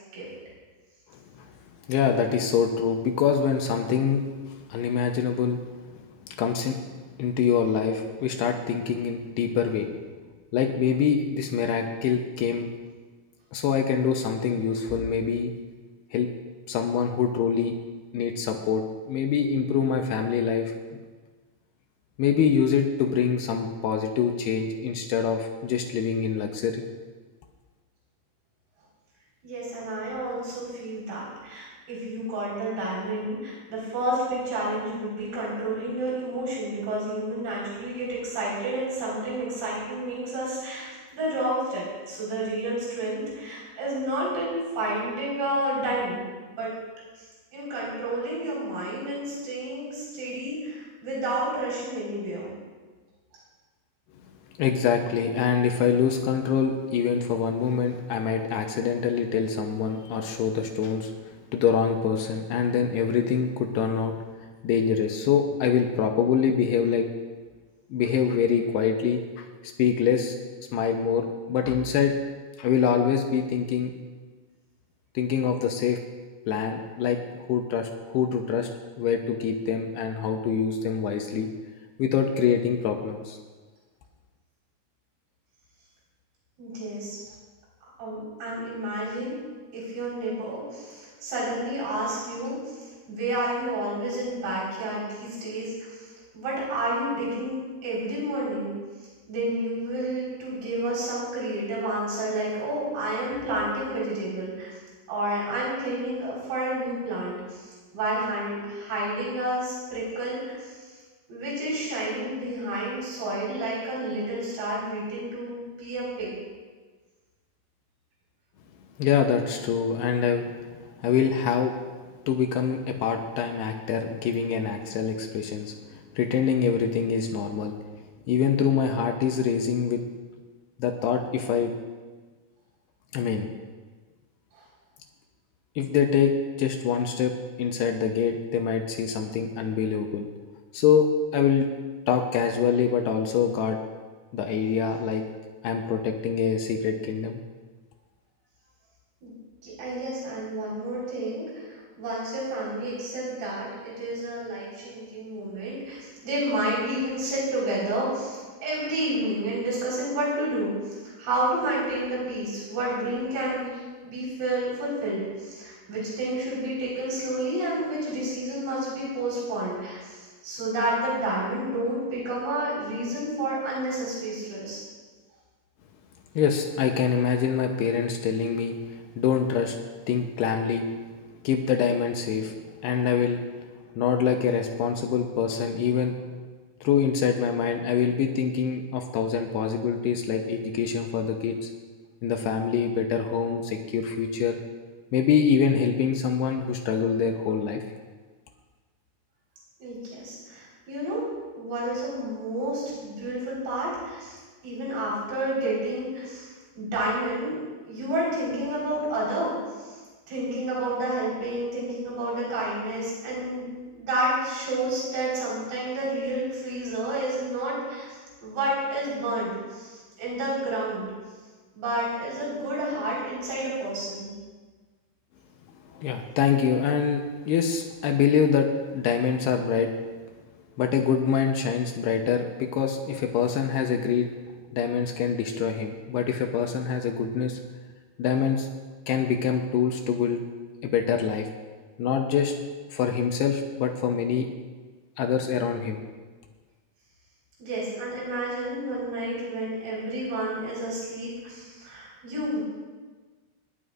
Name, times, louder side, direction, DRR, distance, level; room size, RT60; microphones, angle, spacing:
voice 1, 1.9-4.2 4.7-5.6 6.4-6.8 7.2-9.9 10.5-12.7 13.5-15.5 16.1-16.3 16.7-17.7 18.1-18.8 19.1-20.7 22.2-26.8 54.6-64.1 64.6-67.1 67.9-69.5 69.8-70.3 70.7-72.1 72.6-73.9 75.2-76.0 76.5-78.7 79.0-81.5 82.0-83.4 119.0-121.7 122.3-127.8 128.3-130.0 130.8-131.7 133.1-133.5 135.8-137.3 137.6-140.3 140.7-141.1 141.3-141.7 142.1-143.8 144.3-145.2 145.6-147.4 176.4-179.8 180.1-180.9 181.4-182.5 182.8-183.4 184.0-186.1 186.8-191.7 192.2-194.6 195.1-197.8 225.9-229.9 230.8-234.3 234.7-237.6 238.2-238.7 239.1-240.4 240.8-241.5 242.0-242.5 242.9-244.5 245.2-246.0, left 7 dB, 85° left, 3 dB, 2.3 m, -25 dB
voice 2, 29.4-46.7 47.5-52.5 86.6-87.2 88.0-89.4 89.7-98.7 99.3-104.7 105.1-111.0 111.3-116.4 134.5-134.7 149.2-149.3 149.6-160.7 161.2-174.8 199.8-201.2 201.6-207.6 207.9-210.0 210.3-221.1 221.7-224.3 247.6-252.6, right 1 dB, 80° right, -7 dB, 7.1 m, -30 dB
25.5 x 11.5 x 2.5 m, 1.4 s
omnidirectional pair, 5.8 m